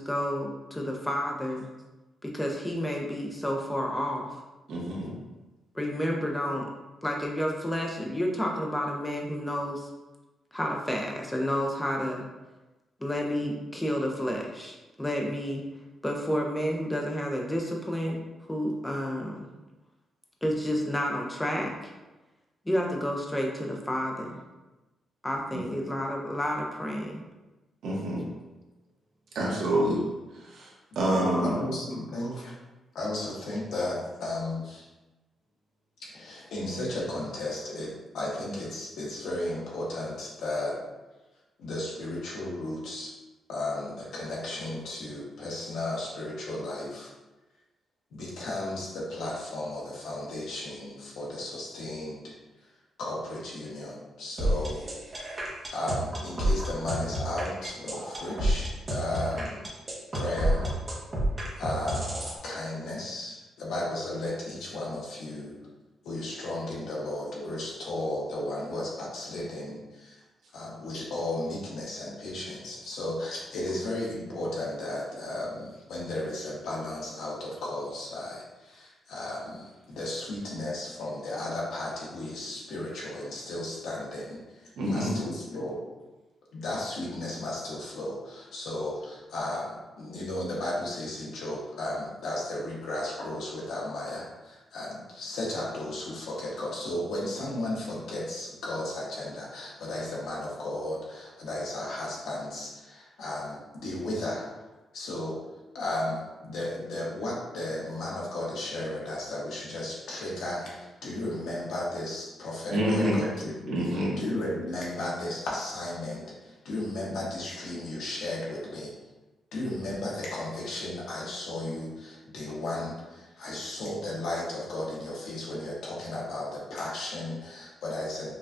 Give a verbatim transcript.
go to the Father because he may be so far off. Mm-hmm. Remember, don't, like if your flesh, if you're talking about a man who knows how to fast or knows how to let me kill the flesh, let me, but for a man who doesn't have the discipline, who um, is just not on track, you have to go straight to the Father. I think it's a lot of, a lot of praying. Mm-hmm. Absolutely. Um, I also think, I also think that um, in such a contest, it, I think it's it's very important that the spiritual roots, um, the connection to personal spiritual life becomes the platform or the foundation for the sustained corporate union. So um, in case the man is out of reach, um, prayer, uh, kindness, the Bible says, let each one of you who is strong in the Lord restore the one who has backslidden uh, with all meekness and patience. So it is very important that um, when there is a balance out of course, uh, um, the sweetness from the other party who is spiritual and still standing mm-hmm. must still flow. That sweetness must still flow. So, uh, you know, the Bible says in Job, um, that's the reed grass grows without mire. And such are those who forget God. So when someone forgets God's agenda, whether it's the man of God, whether it's our husbands, um, they wither. So um, the the what the man of God is sharing with us, that we should just trigger. Do you remember this prophetic record? Mm-hmm. Do you remember this assignment? Do you remember this dream you shared with me? Do you remember the conviction I saw you day one? I saw the light of God in your face when you're talking about the passion, whether it's a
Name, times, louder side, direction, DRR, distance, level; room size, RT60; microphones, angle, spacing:
voice 1, 0.0-1.7 2.2-4.4 5.7-6.7 7.0-9.9 10.5-12.2 13.0-15.6 16.0-18.2 18.5-19.5 20.4-21.9 22.7-24.4 25.2-27.2, equal, 5° left, 0 dB, 0.5 m, -30 dB
voice 2, 4.7-5.1 25.5-25.6 27.8-28.3 29.3-30.0 30.4-30.7 30.9-31.6 84.8-85.1 112.7-113.2 113.7-114.2, right 1 dB, 65° right, -3 dB, 0.9 m, -27 dB
voice 3, 31.1-32.5 32.9-34.9 36.0-40.8 41.6-43.1 43.5-47.1 48.1-52.3 53.0-54.9 55.7-59.7 60.1-60.7 61.6-65.6 66.0-70.2 70.5-85.8 86.5-104.5 104.9-105.4 105.7-118.9 119.5-128.3, left 1 dB, 85° left, -4 dB, 1.1 m, -34 dB
sound 1, 54.4-62.4, right 1 dB, 20° right, 0.8 m, -29 dB
5.4 x 2.2 x 2.5 m, 1.1 s
wide cardioid pair, 175°, 0 cm